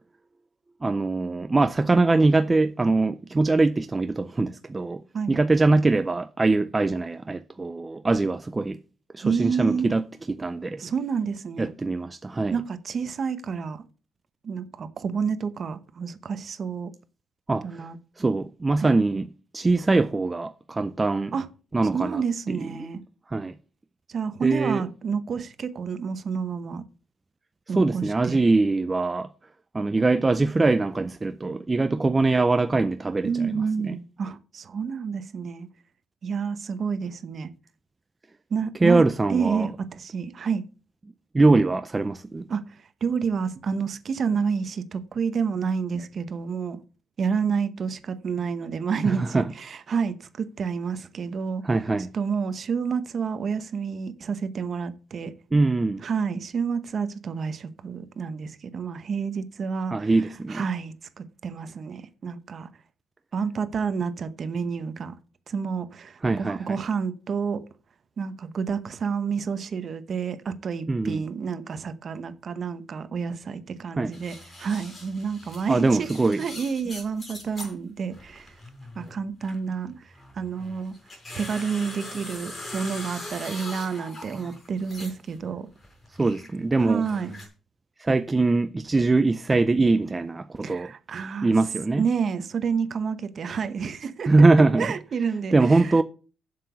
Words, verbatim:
あの、まあ、魚が苦手、あの、気持ち悪いって人もいると思うんですけど、はい。苦手じゃなければ、あゆ、あゆじゃないや、えっと、アジはすごい初心者向きだって聞いたんで、そうなんですやっね。てみました。はなんい。か小さいから、なんか小骨とか難しそうあ、だな。そう、まさに小さい方が簡単あ、なのそうかなんなでっすていう。ね。はい。じゃあ骨で、は残し、結構もうそのままそうです残ね、しアて。ジは、あの、意外とアジフライなんかにすると、意外と小骨柔らかいんで食べうれちゃいますんうん。ね。あ、そうなんですね。いやー、すごいですね。な、な、ケーアール さえんえは私、はい。料理はされます？あ、料理はあの好きじゃないし得意でもないんですけども、やらないと仕方ないので毎日、はい、作ってはいますけど、はいはちょっい。ともう週末はお休みさせてもらって、うん。はい、週末はちょっと外食なんですけど、まあ平日は、あ、いいですね。はい、作ってますね。なんか、ワンパターンになっちゃってメニューが、いつもはいご、はいはごい。飯と、なんか具沢山味噌汁で、あと一うんうん。品、なんか魚かなんかお野菜っては感い。じで、はい、なんか毎あ、でも日、すごはい、い。いえいえ、ワンパターンで、あ、簡単な、あのー手軽にできるものがあったらいいなぁなんて思ってるんですけど、そうですね。でも、はい。最近、一汁一菜でいいみたいなことをあ言いあ、ますよすね。ねえ、それにかまけて、はい、いるんで、でも本当、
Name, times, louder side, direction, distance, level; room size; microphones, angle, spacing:
voice 1, 0.8-8.8 9.1-10.8 11.6-12.6 17.5-17.9 18.2-19.3 19.5-21.4 21.7-22.8 23.3-23.5 24.4-24.8 27.8-29.3 29.7-33.5 33.9-34.0 38.8-39.7 41.3-42.5 49.0-49.5 51.6-52.1 55.5-56.0 59.9-60.7 66.2-66.8 70.9-71.2 74.0-74.1 75.7-76.4 86.2-87.1 88.0-90.9 91.4-92.0 94.3-95.0 95.5-96.0, right 3 dB, 15° right, 0.4 m, -22 dB
voice 2, 9.2-9.9 10.8-11.7 12.5-13.8 14.4-16.9 17.6-18.0 18.8-18.9 21.3-21.5 21.9-23.0 24.1-26.8 27.7-28.4 33.2-35.7 36.2-37.5 38.5-39.0 39.3-40.6 42.5-42.8 43.0-46.8 47.2-51.6 52.1-55.3 56.0-60.1 60.5-62.7 63.3-65.1 65.5-67.6 68.2-78.5 78.9-80.9 81.3-85.7 86.8-87.4 90.6-91.5 92.0-94.5 94.8-95.9, right 6 dB, 40° right, 0.9 m, -29 dB
sound 1, 74.1-77.7 78.1-79.7 80.2-85.4 85.7-87.5, left 2 dB, 25° left, 4.5 m, -41 dB
7.5 x 6.7 x 6.9 m
cardioid pair, 140°, 0 cm